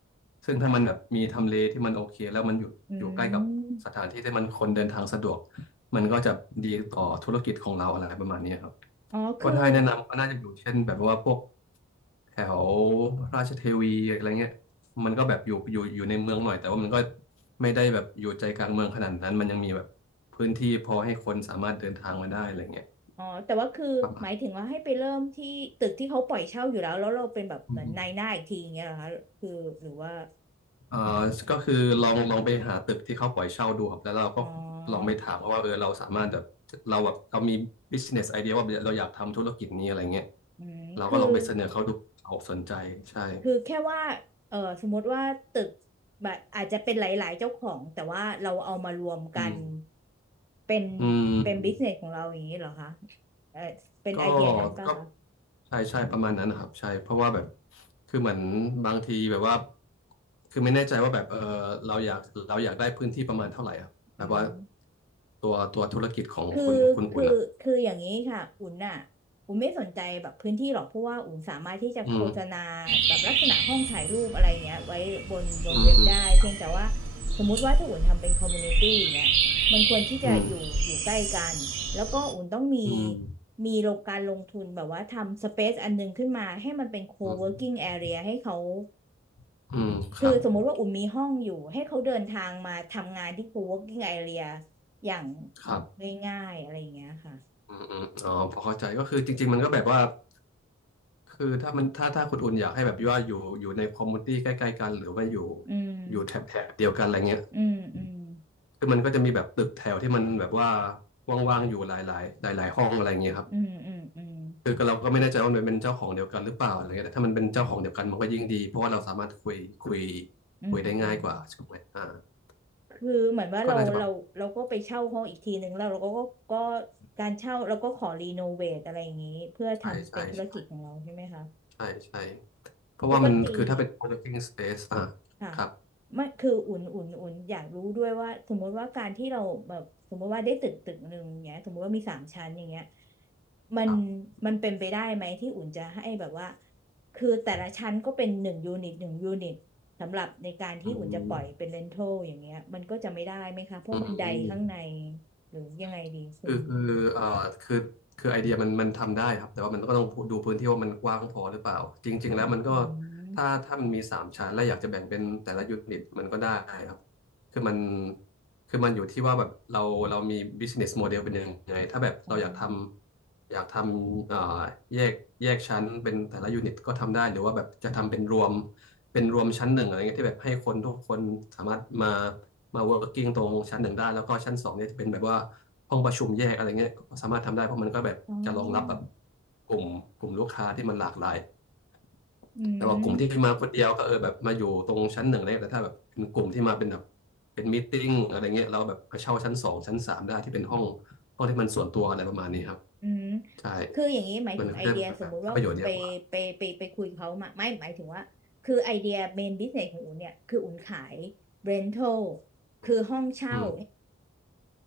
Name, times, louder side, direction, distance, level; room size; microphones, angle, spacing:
voice 1, 0.5-2.7 3.0-3.4 3.9-5.6 5.9-8.7 9.4-11.4 12.4-14.5 15.0-17.1 17.6-19.8 20.4-22.8 27.7-28.0 30.9-34.5 34.9-36.4 36.9-40.2 41.0-41.8 42.2-43.4 49.4-49.7 51.0-51.7 54.1-54.9 55.7-57.5 58.1-59.6 60.5-63.9 64.2-64.5 65.4-67.3 72.0-72.3 75.7-76.1 76.4-76.5 80.2-80.5 82.8-83.2 87.2-87.4 89.7-90.3 95.6-95.8 97.7-100.1 101.4-105.6 106.1-107.4 108.8-111.0 111.3-113.4 114.6-120.3 120.7-121.4 121.7-122.2 123.7-124.0 129.8-130.4 131.8-132.4 133.0-135.1 135.5-135.7 143.9-144.0 150.8-151.4 153.9-154.6 156.5-157.9 158.2-162.9 163.4-167.0 167.5-168.1 168.7-172.9 173.5-178.7 179.1-182.3 182.7-185.5 185.9-188.1 188.5-189.1 189.7-191.4 192.8-195.9 196.2-197.0 197.6-201.0 201.4-202.8 203.6-204.0 204.6-205.3 205.5-205.9 213.5-213.7, left 3 dB, 90° left, 0.6 m, -28 dB
voice 2, 2.9-3.8 9.1-9.8 23.2-30.3 34.4-35.1 40.6-41.5 43.4-44.2 44.5-45.7 46.2-49.8 50.7-51.2 51.4-53.0 53.5-53.7 54.0-55.1 64.2-64.7 66.5-69.1 69.5-76.9 77.4-79.3 79.7-83.2 83.6-88.9 90.2-94.6 95.0-95.5 96.0-97.4 105.7-106.3 107.5-108.4 113.5-114.6 120.6-121.4 122.9-126.8 127.2-131.5 133.1-133.8 135.4-135.6 136.1-139.8 140.1-142.8 143.7-146.5 147.1-149.6 150.0-155.2 155.5-156.7 162.7-163.4 172.3-172.8 188.3-189.0 192.6-193.2 203.0-203.5 203.9-208.2 208.6-211.3 211.6-212.4 212.8-213.8, right 1 dB, 15° right, 0.4 m, -31 dB
sound 1, 72.9-82.3, right 3 dB, 90° right, 0.8 m, -24 dB
5.1 x 2.2 x 4.0 m
head